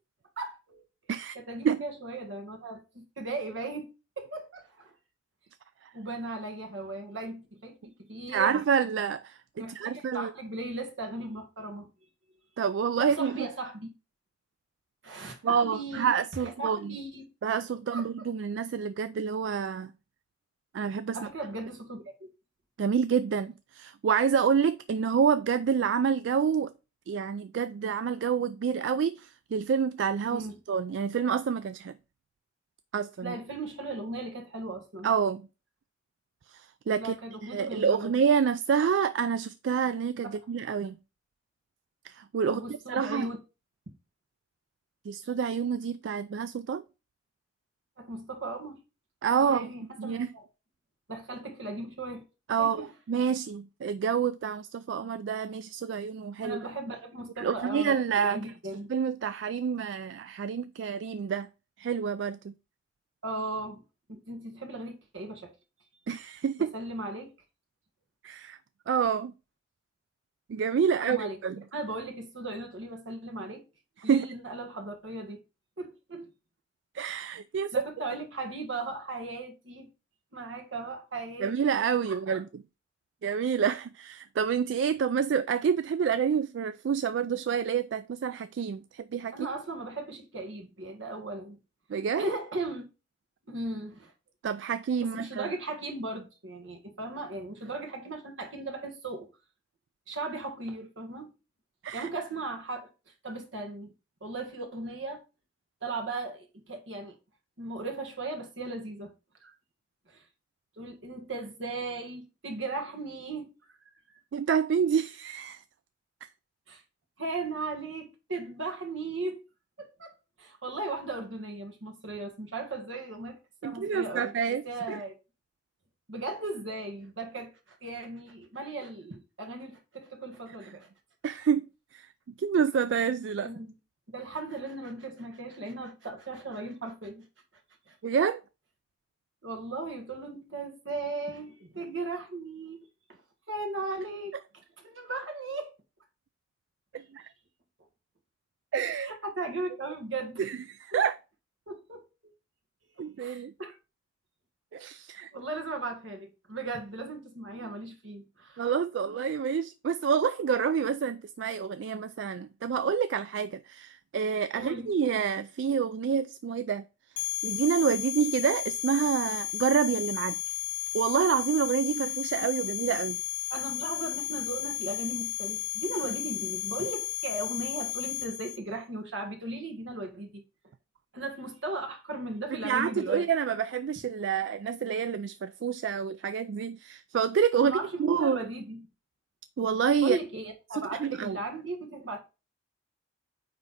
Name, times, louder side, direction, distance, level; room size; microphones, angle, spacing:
voice 1, 0.4-0.8 1.4-3.9 4.2-4.9 5.9-8.6 9.6-11.9 13.0-13.9 15.0-16.1 16.4-17.3 17.9-18.3 21.1-22.0 30.3-30.6 33.2-35.1 37.0-38.1 40.3-40.4 42.5-43.4 48.0-48.8 49.4-50.3 51.1-52.2 52.6-52.9 56.4-58.9 63.2-63.8 64.1-65.5 66.7-67.3 71.0-71.4 71.7-73.6 74.0-75.4 75.8-76.3 77.7-79.9 80.3-81.7 82.1-82.4 89.3-91.6 92.2-92.9 93.5-94.1 95.0-99.3 100.1-101.3 101.9-102.9 103.2-103.9 104.2-105.2 105.8-107.2 107.6-109.1 109.4-109.5 110.1-110.2 110.8-113.5 116.7-116.8 117.2-119.4 119.8-124.3 124.6-125.1 126.1-130.9 133.4-133.7 134.1-137.2 137.9-138.0 139.4-142.9 143.5-144.3 144.8-145.7 149.0-150.4 150.9-151.0 151.7-152.0 153.0-153.8 155.3-158.6 164.6-164.9 173.5-180.4 181.1-183.3 187.6-188.8 190.0-192.2, right 2 dB, 90° right, 1.7 m, -37 dB
voice 2, 8.3-9.4 9.7-10.3 12.6-13.5 15.4-17.0 17.4-19.9 20.7-21.3 22.8-26.7 27.1-31.9 32.9-33.3 35.0-35.4 36.5-37.2 37.4-41.0 42.0-42.6 42.9-43.3 45.1-46.8 49.2-50.3 52.5-56.6 57.4-58.4 58.9-61.5 61.8-62.5 66.1-66.7 68.2-68.6 68.9-69.3 70.5-71.6 74.0-74.3 76.9-77.7 81.4-82.5 83.2-89.4 91.9-92.3 94.4-95.5 101.8-102.1 114.3-115.6 123.6-125.0 131.2-131.7 131.9-132.1 132.4-133.5 138.0-138.4 146.9-147.2 148.7-149.1 150.4-151.2 153.0-153.5 154.7-155.3 158.6-166.8 167.4-170.4 170.9-173.2 182.6-188.4 189.6-190.2 190.7-191.4, right 7 dB, 70° right, 0.3 m, -28 dB
sound 1, 167.2-178.6, left 15 dB, 65° left, 1.2 m, -34 dB
9.0 x 3.3 x 4.1 m
head